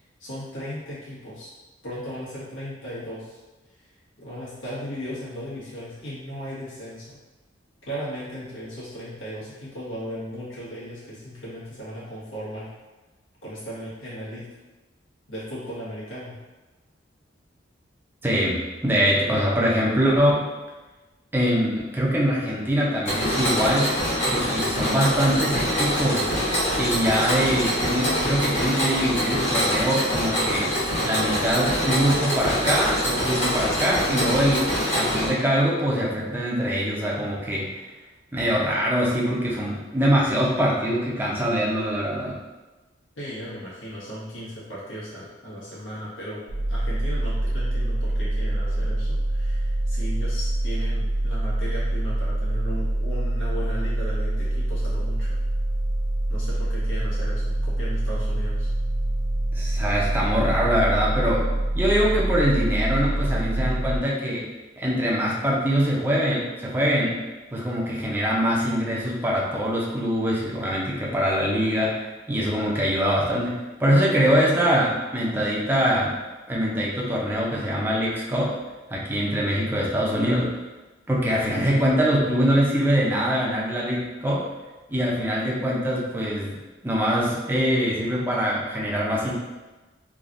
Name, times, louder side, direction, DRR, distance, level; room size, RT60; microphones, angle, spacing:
voice 1, 0.2-1.5 1.8-3.4 4.2-7.2 7.8-12.7 13.4-14.4 15.3-16.3 43.2-55.4 56.3-58.7, equal, 85° left, -8 dB, 1.3 m, -36 dB
voice 2, 18.2-20.5 21.3-24.0 24.3-26.3 26.8-30.7 31.0-37.7 38.3-42.4 59.5-61.5 61.7-64.5 64.8-67.2 67.5-73.5 73.8-76.2 76.5-78.6 78.9-80.5 81.1-84.5 84.9-86.6 86.8-89.3, equal, 10° right, -5 dB, 0.5 m, -23 dB
Mechanisms, 23.0-35.3, equal, 40° left, 1.0 m, -24 dB
sound 1, 46.5-64.0, right 1 dB, 80° right, 0.6 m, -25 dB
3.3 x 2.3 x 2.5 m, 1.2 s
head